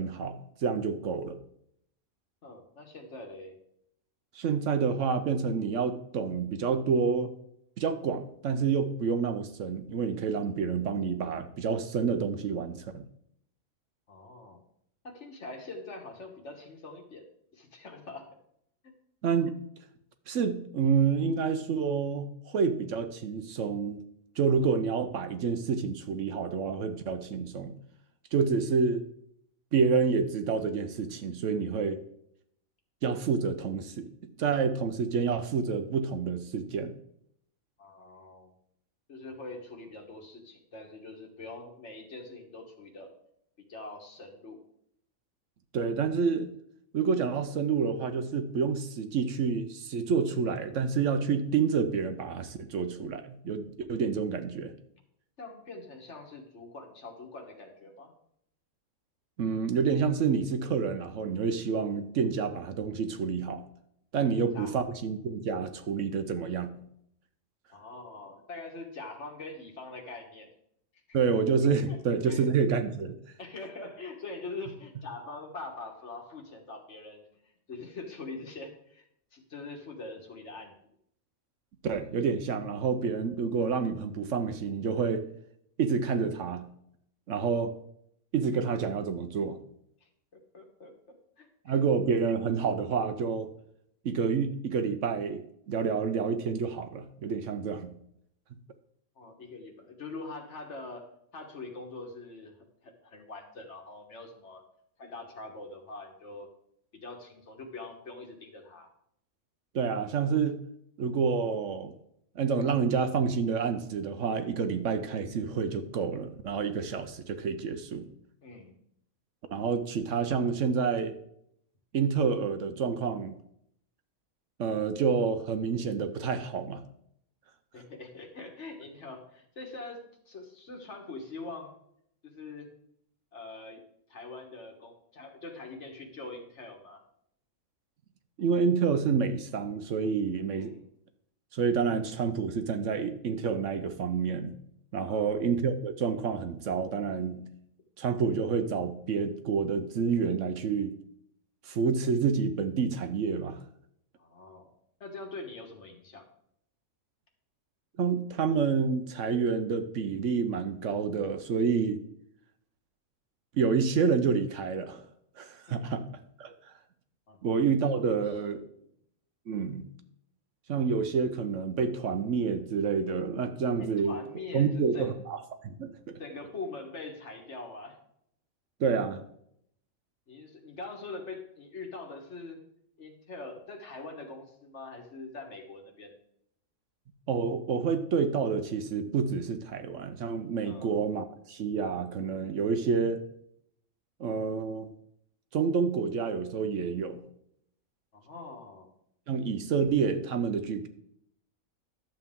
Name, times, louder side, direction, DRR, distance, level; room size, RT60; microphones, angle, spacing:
voice 1, 0.0-1.4 4.3-7.3 7.8-13.0 19.2-19.6 20.3-24.0 24.4-27.8 28.3-29.0 29.7-32.0 33.0-36.9 45.7-46.5 46.9-54.7 59.4-63.6 64.1-66.7 71.1-73.2 81.8-85.3 85.8-86.7 87.3-87.7 88.3-89.6 91.7-93.5 94.0-97.9 109.7-110.6 111.0-111.9 112.4-118.1 119.5-121.1 121.9-123.4 124.6-126.8 138.4-140.7 141.5-144.5 144.9-147.5 148.0-151.0 151.7-153.6 158.0-162.0 163.5-165.0 165.4-166.0 166.4-166.5 167.4-168.6 169.5-169.9 170.7-174.2 174.5-176.2 178.8-179.2 187.3-193.2 194.2-194.9 195.5-197.2 199.3-200.9, right 5 dB, 65° right, 9 dB, 1.0 m, -28 dB
voice 2, 2.4-3.6 14.1-14.6 15.0-17.2 17.5-18.3 37.8-38.5 39.1-43.1 43.7-44.6 55.4-58.1 64.2-64.3 64.5-64.8 67.7-70.5 71.9-72.0 72.3-72.5 73.4-79.0 79.3-80.7 90.0-91.5 99.1-101.1 101.3-102.6 102.8-104.6 105.0-106.5 107.0-108.9 118.4-118.7 127.7-131.7 132.2-132.7 133.3-133.8 134.1-137.0 140.5-140.8 145.0-145.3 154.2-154.7 155.0-156.3 165.7-166.1 167.3-167.4 167.9-168.8 169.7-169.8 173.8-175.1 176.2-178.0 180.3-182.6 183.0-186.1 190.6-190.9 198.1-198.9, left 3 dB, 55° left, 3 dB, 1.7 m, -43 dB
11.5 x 7.5 x 3.6 m, 0.71 s
omnidirectional pair, 1.4 m